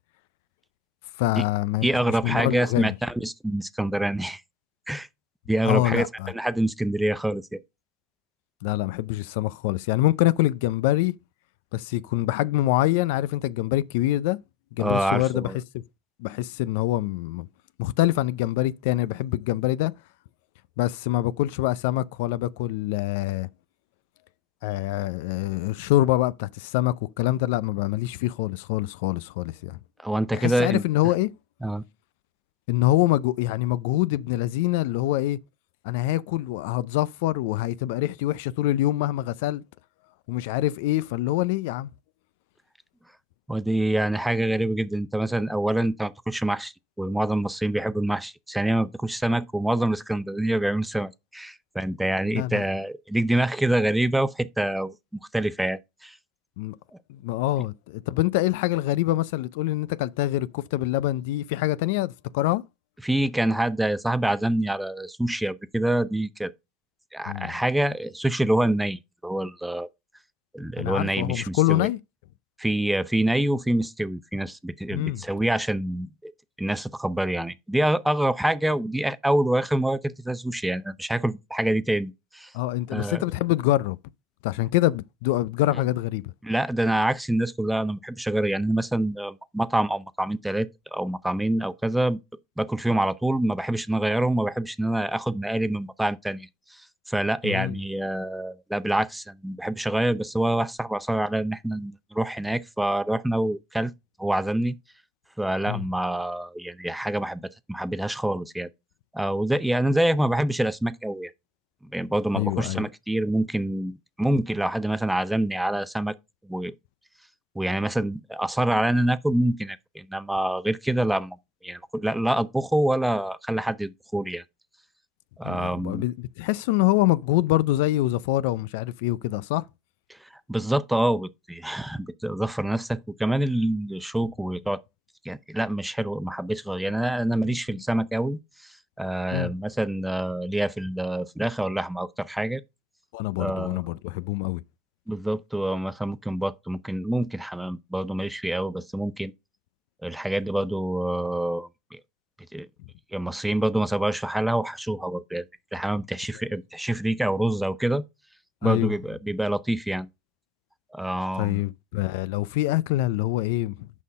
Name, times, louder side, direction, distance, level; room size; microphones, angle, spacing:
voice 1, 1.2-2.9 5.6-6.3 8.6-11.2 11.7-14.4 14.7-15.8 16.2-17.5 17.8-19.9 20.8-23.5 24.6-29.8 30.3-31.3 32.7-35.4 35.8-39.6 40.3-41.9 52.3-52.6 56.6-56.7 57.1-62.6 67.3-67.6 70.8-72.0 74.9-75.2 82.5-84.0 84.4-86.3 97.4-97.8 105.7-105.9 112.3-112.8 125.4-129.6 137.5-137.6 139.3-139.5 143.1-144.6 158.6-158.9 161.4-163.9, left 16 dB, 70° left, 0.4 m, -25 dB
voice 2, 1.8-4.4 4.9-5.1 5.5-7.6 14.8-15.6 30.0-30.8 31.6-31.8 43.5-54.9 55.3-56.2 63.0-66.5 67.1-69.9 70.5-71.9 72.6-76.3 76.6-82.5 82.9-83.2 86.4-92.2 92.6-96.8 97.1-103.9 104.2-104.8 105.4-108.7 109.1-111.3 111.8-116.1 116.4-116.7 117.6-121.4 121.6-124.4 125.4-126.0 130.1-130.2 130.5-134.8 135.3-142.6 143.4-143.8 145.1-149.3 150.0-152.0 152.5-152.7 153.1-155.5 155.7-158.0 158.6-160.1 160.9-161.6, right 1 dB, 5° right, 0.5 m, -26 dB
6.3 x 5.5 x 5.3 m
supercardioid pair, 130°, 0 cm